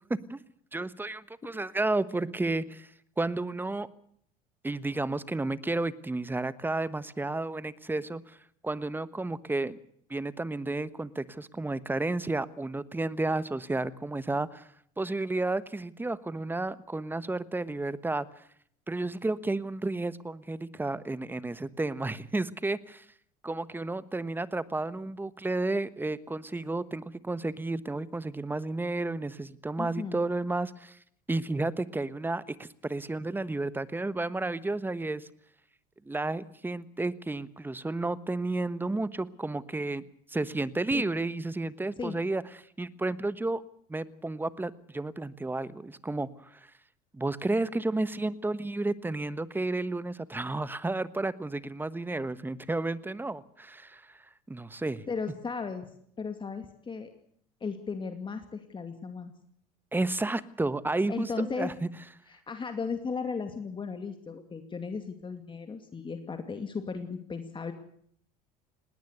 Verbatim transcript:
Yo estoy un poco sesgado porque cuando uno, y digamos que no me quiero victimizar acá demasiado o en exceso, cuando uno como que viene también de contextos como de carencia, uno tiende a asociar como esa posibilidad adquisitiva con una, con una suerte de libertad. Pero yo sí creo que hay un riesgo, Angélica, en, en ese tema, y es que como que uno termina atrapado en un bucle de eh, consigo, tengo que conseguir, tengo que conseguir más dinero y necesito más y todo Ujú. lo demás. Y fíjate que hay una expresión de la libertad que me parece maravillosa y es la gente que incluso no teniendo mucho, como que se siente Sí, libre y se siente sí. desposeída. Y por ejemplo, yo me pongo a, pla- yo me planteo algo, es como... ¿Vos crees que yo me siento libre teniendo que ir el lunes a trabajar para conseguir más dinero? Definitivamente no. No sé. Pero sabes, pero sabes que el tener más te esclaviza más. Exacto. Ahí justo. Entonces, ajá, ¿dónde está la relación? Bueno, listo, ok, yo necesito dinero, sí, es parte y súper indispensable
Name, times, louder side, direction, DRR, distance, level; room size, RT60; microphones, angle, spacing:
voice 1, 0.7-2.9 3.2-3.9 4.6-8.4 8.6-9.8 10.1-14.7 15.0-18.4 18.9-23.0 23.4-31.0 31.3-35.3 36.0-40.0 40.3-42.4 42.8-43.6 43.9-46.7 47.1-54.2 54.5-55.0 59.9-61.9, right 2 dB, 10° right, 16 dB, 1.2 m, -32 dB
voice 2, 29.8-30.2 40.9-41.0 42.0-42.2 55.1-55.9 56.2-57.1 57.6-59.3 61.1-61.7 62.3-67.7, left 5 dB, 25° left, 7 dB, 2.4 m, -35 dB
20.0 x 18.0 x 8.1 m, 0.65 s
supercardioid pair, 90°, 19 cm